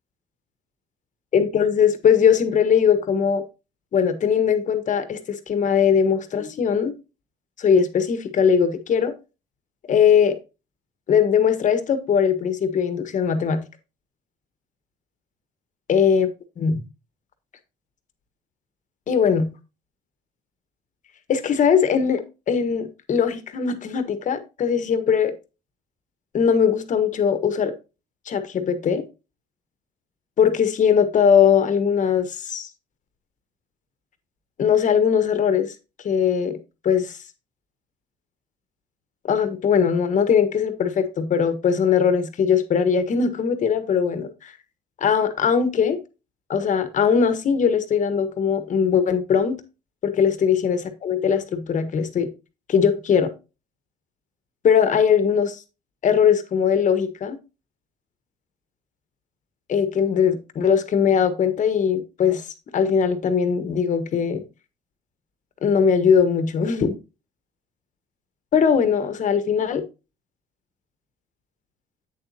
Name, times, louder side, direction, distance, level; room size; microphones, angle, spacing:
voice 1, 1.3-3.4 3.9-6.9 7.6-9.1 9.9-10.3 11.1-13.6 15.9-16.3 16.6-16.8 19.1-19.5 21.3-25.3 26.3-27.7 28.3-29.0 30.4-32.7 34.6-35.7 36.0-36.6 36.8-37.2 39.2-44.5 45.0-46.0 46.5-49.6 50.0-52.3 52.7-53.3 54.6-55.6 56.0-57.4 59.7-62.4 62.7-64.4 65.6-66.9 68.5-69.9, left 7 dB, 50° left, 1.4 m, -20 dB
8.4 x 7.2 x 2.8 m
cardioid pair, 110°, 17 cm